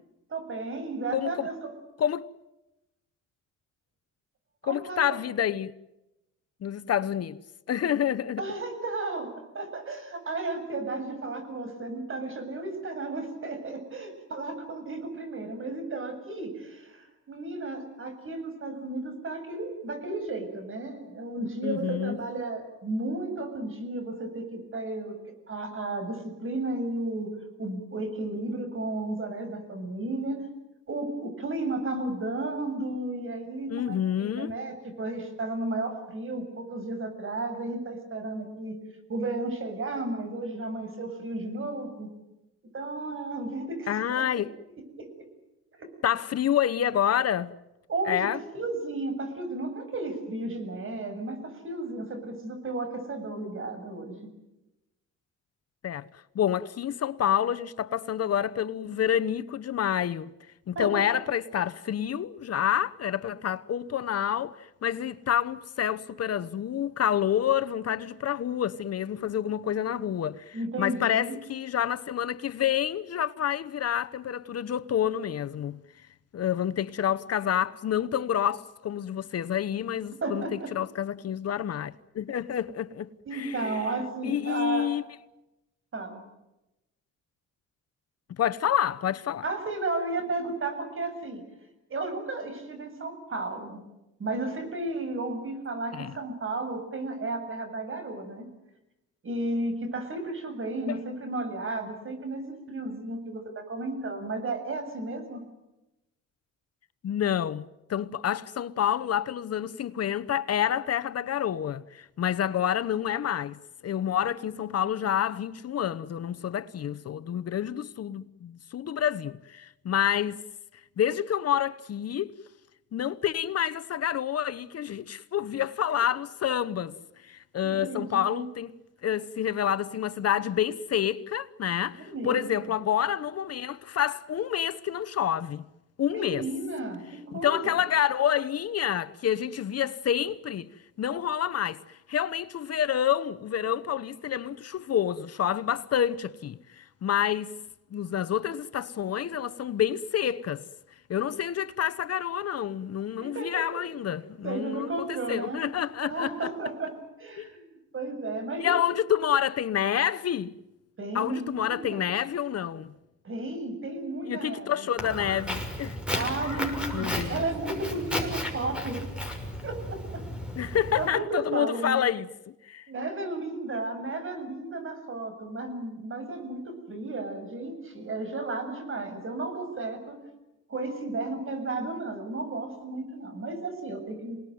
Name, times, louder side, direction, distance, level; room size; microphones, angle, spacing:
voice 1, 0.3-1.7 4.6-5.2 8.4-25.2 25.5-27.3 27.6-30.4 30.9-38.8 39.1-42.1 42.7-44.5 45.0-45.1 45.8-45.9 47.9-54.3 60.7-61.0 70.5-71.4 80.2-80.7 83.3-84.9 85.9-86.2 89.4-91.4 91.9-93.8 94.2-98.5 99.2-105.4 127.6-128.4 132.0-132.4 136.1-137.7 153.2-153.6 154.4-155.6 156.0-156.9 157.2-158.8 161.0-162.1 163.2-164.9 166.1-169.1 169.6-170.2 171.0-172.0 172.9-180.2 180.7-184.4, right 2 dB, 45° right, 7.3 m, -33 dB
voice 2, 1.1-1.5 2.0-2.3 4.6-5.7 6.6-7.4 7.7-8.4 21.6-22.2 33.7-34.6 43.9-44.5 46.0-47.5 48.1-48.4 55.8-60.3 60.7-75.8 76.3-83.9 84.2-85.0 88.3-89.4 95.9-96.1 100.9-101.0 107.0-107.6 107.9-120.4 121.0-122.3 122.9-126.9 127.2-128.7 129.0-135.7 136.0-136.4 137.4-140.7 141.0-147.5 147.9-150.6 151.1-156.5 157.4-157.5 158.6-160.6 161.1-162.9 164.3-166.0 166.5-167.4 170.6-172.3 172.6-172.9, left 10 dB, 55° left, 1.0 m, -28 dB
Walk footsteps, 165.0-171.1, left 1 dB, 5° right, 6.4 m, -34 dB
27.5 x 19.5 x 9.3 m
cardioid pair, 90°, 30 cm